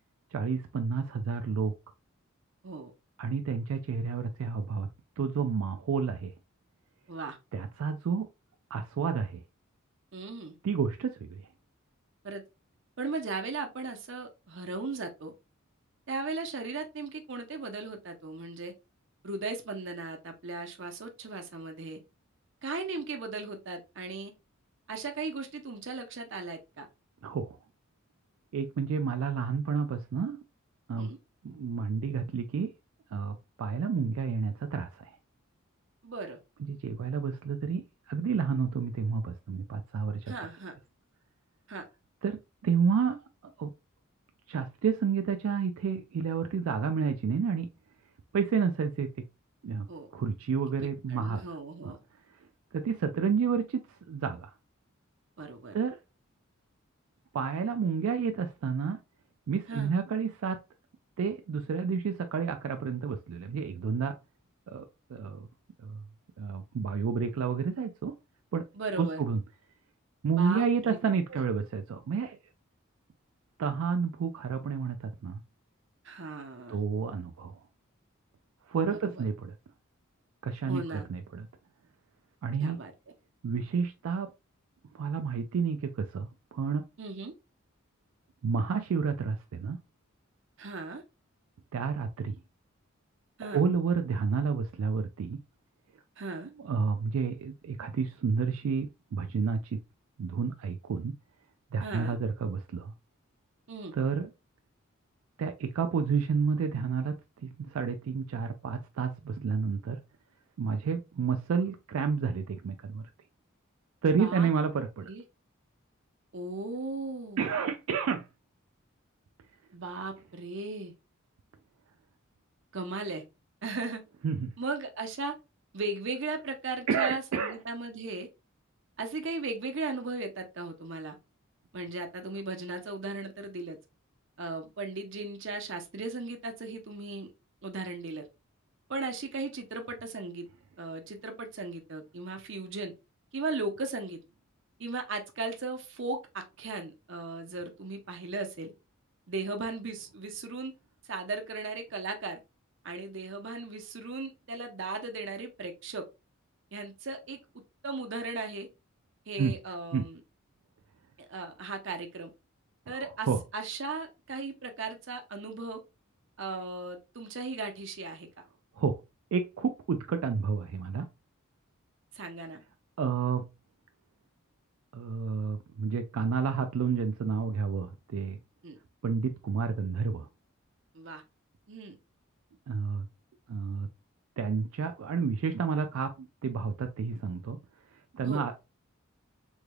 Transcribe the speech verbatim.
चाळीस पन्नास हजार लोक हो. आणि त्यांच्या चेहऱ्यावरचे हावभाव, तो जो माहोल आहे, वाह! त्याचा जो आस्वाद आहे, हं. ती गोष्टच वेगळी आहे. खरंच. पण मग ज्यावेळेला आपण असं हरवून जातो, त्यावेळेला शरीरात नेमके कोणते बदल होतात ओ? म्हणजे हृदयस्पंदनात, आपल्या श्वासोच्छवासामध्ये काय नेमके बदल होतात? आणि अशा काही गोष्टी तुमच्या लक्षात आल्यात का? हो. एक म्हणजे मला लहानपणापासनं अ, हं. मांडी घातली की अ, पायाला मुंग्या येण्याचा त्रास आहे. बरं. म्हणजे जेवायला बसलं तरी अगदी लहान होतो मी तेव्हापासून, म्हणजे पाच सहा वर्षाचा हां, हां. असेल. हां. तर तेव्हा अ, शास्त्रीय संगीताच्या इथे गेल्यावरती जागा मिळायची नाही ना आणि पैसे नसायचे ते अ, हो. खुर्ची वगैरे तिकीट काढून. महाग. हो, हां. हो. तर ती सतरंजीवरचीच जागा. बरोबर. तर पायाला मुंग्या येत असताना मी हां. संध्याकाळी सात ते दुसऱ्या दिवशी सकाळी अकरा पर्यंत बसलेलो आहे. म्हणजे एक दोनदा अ, अ, अ, अ, बायो ब्रेकला वगैरे जायचो, पण तो बरोबर. सोडून. मुंग्या येत बापरे! असताना इतका हं. वेळ बसायचो. म्हणजे तहान, भूक हरपणे म्हणतात ना, हां. तो अनुभव. फरकच बरोबर. नाही पडत. कशाने हो ना. फरक नाही पडत. क्या आणि बात है! विशेषतः मला माहिती नाही की कसं, पण हं, हं. महाशिवरात्र असते ना हां. त्या रात्री हां. खोलवर ध्यानाला बसल्यावरती हां. अ, म्हणजे एखादी सुंदरशी भजनाची धून ऐकून ध्यानाला हां. जर का बसलं, हं. तर त्या एका पोझिशनमध्ये ध्यानाला तीन साडे तीन, चार, पाच तास बसल्यानंतर माझे मसल क्रॅम्प झालेत एकमेकांवरती. तरी त्याने मला फरक पडत बापरे! नाही. ओह! बापरे! कमाल आहे. हं, हं. मग अशा वेगवेगळ्या प्रकारच्या संगीतामध्ये असे काही वेगवेगळे अनुभव येतात का हो तुम्हाला? म्हणजे आता तुम्ही भजनाचं उदाहरण तर दिलंच. अ, पंडितजींच्या शास्त्रीय संगीताचंही तुम्ही उदाहरण दिलंत. पण अशी काही चित्रपट संगीत अ, चित्रपट संगीतं किंवा फ्युजन किंवा लोकसंगीत किंवा आजकालचं फोक आख्यान अ, जर तुम्ही पाहिलं असेल, देहभान विस विसरून सादर करणारे कलाकार आणि देहभान विसरून त्याला दाद देणारे प्रेक्षक, ह्यांचं एक उत्तम उदाहरण आहे हे हं, हं. अं, अ, हा कार्यक्रम. तर हो. अस अशा काही प्रकारचा अनुभव अ, तुमच्याही गाठीशी आहे का? हो. एक खूप उत्कट अनुभव आहे मला. सांगा ना. अ, अ, म्हणजे कानाला हात लावून ज्यांचं नाव घ्यावं ते हं. पंडित कुमार गंधर्व. वाह! हं. अ, अ, त्यांच्या आणि विशेषतः मला का ते भावतात तेही सांगतो. त्यांना हो.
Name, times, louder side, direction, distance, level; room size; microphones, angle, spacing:
voice 1, 0.3-1.7 3.2-4.9 5.2-6.3 7.5-8.3 8.7-9.4 10.6-11.5 27.2-27.6 28.5-30.4 30.9-31.1 31.4-32.7 33.1-35.1 36.7-40.3 42.2-42.4 42.6-43.2 43.6-43.7 44.5-47.7 48.3-49.2 49.6-49.9 50.1-51.4 52.7-54.5 55.7-56.0 57.3-59.0 59.5-60.6 61.2-64.2 64.7-65.5 65.8-66.0 66.4-68.1 68.5-68.6 69.0-69.4 70.2-72.4 73.6-75.4 76.7-77.6 78.7-79.5 80.4-81.5 82.4-82.8 83.4-84.3 84.9-86.8 88.4-89.8 91.7-92.4 93.4-95.4 96.6-99.8 100.2-101.1 101.7-102.9 103.9-104.3 105.4-107.1 107.4-110.0 110.6-113.1 114.0-115.1 117.4-118.3 124.2-124.5 126.9-127.6 159.4-159.5 159.9-160.1 162.9-163.4 168.8-169.0 169.3-171.1 173.0-173.5 174.9-178.4 179.0-180.3 182.7-183.1 183.5-183.9 184.4-187.6 188.1-188.7, right 6 dB, 85° right, 0.3 m, -30 dB
voice 2, 10.1-10.6 12.2-12.4 13.0-15.3 16.1-18.7 19.2-22.0 22.6-24.3 24.9-26.9 31.0-31.2 36.0-36.4 40.3-40.7 41.7-41.8 49.9-50.1 51.1-52.0 55.4-55.7 59.7-59.9 68.7-69.2 70.3-71.0 71.3-71.4 76.0-76.8 78.9-79.3 80.7-81.1 82.6-82.9 87.0-87.3 90.6-91.0 93.4-93.6 96.2-96.5 101.8-102.2 103.7-103.9 114.1-114.5 115.1-115.2 116.3-117.5 119.7-120.9 122.7-123.2 123.6-124.0 124.6-125.3 125.7-128.3 129.0-131.2 131.7-133.8 134.4-137.3 137.6-138.2 138.9-140.5 140.8-142.9 143.3-144.2 144.8-148.7 149.3-150.7 151.1-152.4 152.8-156.0 156.7-157.4 157.8-158.7 159.3-160.2 161.3-162.3 162.9-163.3 163.5-165.8 166.4-168.3 172.1-172.6 178.6-178.8 180.9-181.2 181.7-182.0 188.2-188.5, right 3 dB, 60° right, 0.7 m, -37 dB
3.5 x 3.3 x 2.2 m
head